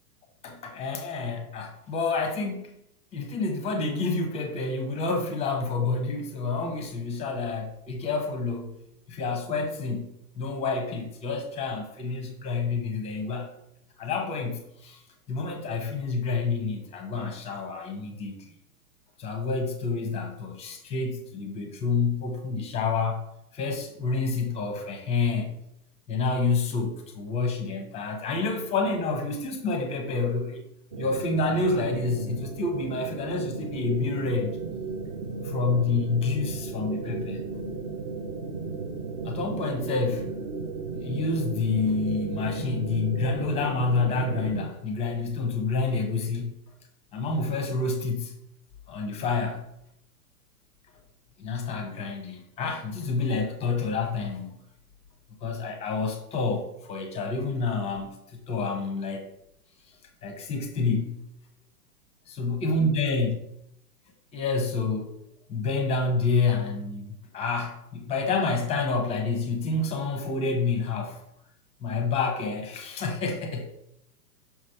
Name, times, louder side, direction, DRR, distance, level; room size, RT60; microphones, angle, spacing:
voice 1, 0.4-2.8 3.1-8.8 9.1-13.5 14.0-15.0 15.3-18.4 19.2-23.2 23.5-25.6 26.1-30.6 31.0-34.5 35.4-37.5 39.2-40.4 41.0-46.5 47.1-48.3 48.9-49.7 51.4-54.6 55.4-58.1 58.5-59.2 60.2-61.2 62.3-63.4 64.3-65.2 65.5-71.2 71.8-73.8, left 4 dB, 15° left, 5 dB, 0.7 m, -28 dB
sound 1, 30.9-44.7, right 4 dB, 25° right, 0.5 m, -35 dB
5.9 x 5.3 x 4.2 m, 0.77 s
figure-of-eight pair, 110°, 48 cm